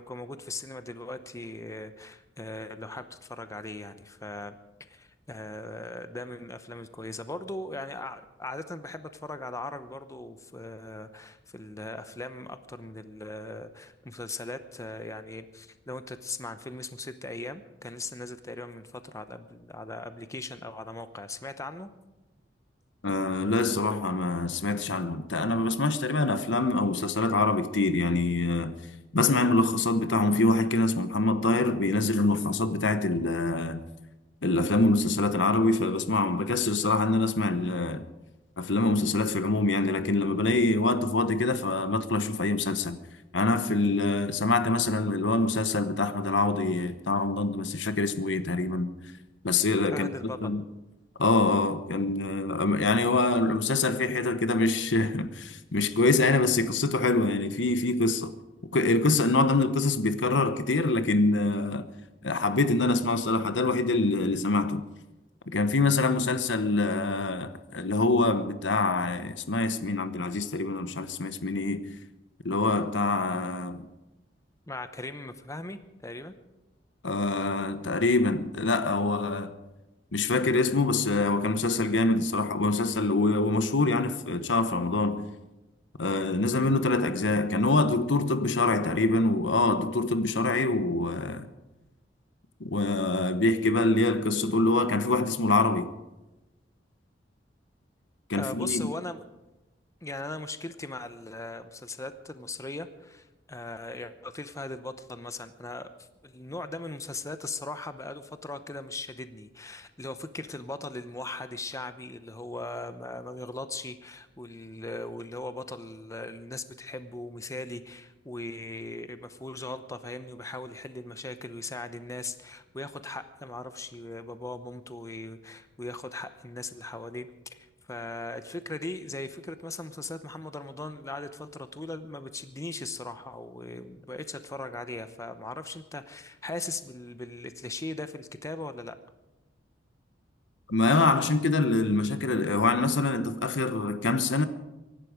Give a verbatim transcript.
هو موجود في السينما دلوقتي. آه، آه، لو حابب تتفرج عليه يعني ف آه، ده من الافلام الكويسه برضو يعني. ع- عاده بحب اتفرج على عربي برضو في في الافلام اكتر من المسلسلات. آه، يعني لو انت تسمع عن فيلم اسمه ست ايام، كان لسه نازل تقريبا من فتره على على ابلكيشن او على موقع، سمعت عنه؟ آه لا الصراحة ما سمعتش عنه. تا- أنا ما بسمعش تقريبا أفلام أو مسلسلات عربي كتير يعني. آه بسمع الملخصات بتاعهم. في واحد كده اسمه محمد طاهر بينزل الملخصات بتاعت ال- آه، الأفلام والمسلسلات العربي، فبسمعهم. بكسل الصراحة إن أنا أسمع ال- أفلام ومسلسلات في العموم يعني، لكن لما بلاقي وقت فاضي كده فبدخل أشوف أي مسلسل. يعني أنا في ال- سمعت مثلا اللي هو المسلسل بتاع أحمد العوضي بتاع رمضان ده، بس مش فاكر اسمه إيه تقريبا. بس كان فهد البطل. اه اه كان آه، يعني هو المسلسل فيه حتت كده مش مش كويسه يعني، بس قصته حلوه يعني. في في قصه وك- القصه، النوع ده من القصص بيتكرر كتير، لكن آه، حبيت ان انا اسمعه الصراحه. ده الوحيد اللي اللي سمعته. كان في مثلا مسلسل آه، اللي هو بتاع اسمها ياسمين عبد العزيز تقريبا، انا مش عارف اسمها ياسمين ايه، اللي هو بتاع مع كريم فهمي تقريبا. آه تقريبا. لا هو مش فاكر اسمه، بس آه، هو كان مسلسل جامد الصراحة. هو مسلسل و- ومشهور يعني، في اتشهر في رمضان. آه نزل منه ثلاث أجزاء. كان هو دكتور طب شرعي تقريبا، وآه دكتور طب شرعي و... وبيحكي بقى اللي هي قصته، اللي هو كان في واحد اسمه العربي. كان آه، بص، في هو انا يعني انا مشكلتي مع المسلسلات المصريه، آه، يعني قتيل فهد البطل مثلا، انا النوع ده من المسلسلات الصراحه بقاله فتره كده مش شاددني. اللي هو فكره البطل الموحد الشعبي اللي هو ما, ما بيغلطش، وال- واللي هو بطل الناس بتحبه، مثالي وما فيهوش غلطه، فاهمني، وبيحاول يحل المشاكل ويساعد الناس وياخد حق ما اعرفش باباه ومامته، وي- وياخد حق الناس اللي حواليه. فالفكرة دي زي فكرة مثلا مسلسلات محمد رمضان اللي قعدت فترة طويلة ما بتشدنيش الصراحة، ومبقتش اتفرج عليها. فمعرفش انت حاسس بال... بالكليشيه ده في الكتابة ولا لا؟ ما أنا علشان كده المشاكل. هو يعني مثلا أنت في آخر كام سنة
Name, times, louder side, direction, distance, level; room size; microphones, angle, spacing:
voice 1, 0.0-21.9 49.9-50.5 74.7-76.3 98.3-99.2 100.0-139.0, left 2 dB, 15° left, 0.8 m, -39 dB
voice 2, 23.0-28.7 29.1-33.8 34.4-38.1 38.6-43.0 43.3-48.9 49.4-50.1 50.4-50.6 51.2-58.3 58.7-61.9 62.2-64.8 65.5-71.9 72.4-73.8 77.0-79.5 80.1-85.3 86.0-91.5 92.6-95.9 98.3-98.9 140.7-144.4, left 3 dB, 85° left, 1.1 m, -25 dB
24.0 x 11.5 x 5.0 m
head